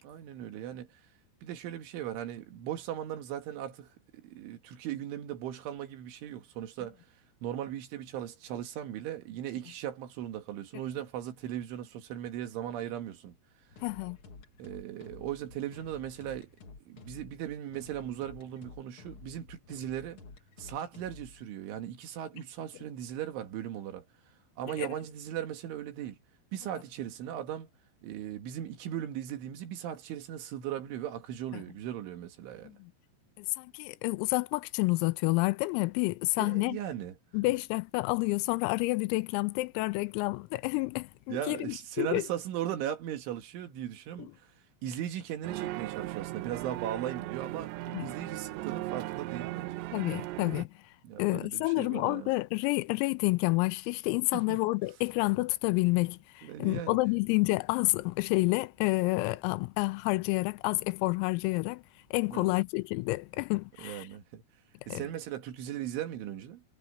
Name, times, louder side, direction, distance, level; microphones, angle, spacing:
voice 1, 0.0-0.9 1.4-3.9 4.2-7.0 7.4-13.4 14.6-16.5 16.9-20.2 20.6-24.1 24.6-26.2 26.5-27.7 28.0-32.8 36.4-37.2 41.3-44.3 44.8-47.7 48.0-49.8 51.0-52.3 54.3-54.6 56.4-57.0 62.3-62.6 63.8-64.4 64.9-66.6, right 11 dB, 70° right, 4.2 m, -38 dB
sound 1, 13.7-21.4, left 4 dB, 55° left, 1.5 m, -51 dB
voice 2, 13.8-14.2 24.8-24.9 31.5-31.6 32.6-32.9 33.4-36.8 37.3-42.3 47.9-48.1 49.9-50.7 51.2-61.8 62.1-64.1 64.9-65.0, left 23 dB, 90° left, 3.3 m, -29 dB
Bells ringing at Notre-Dame Cathedral in Paris France, 45.4-50.6, right 18 dB, 85° right, 2.5 m, -38 dB
omnidirectional pair, 6.0 m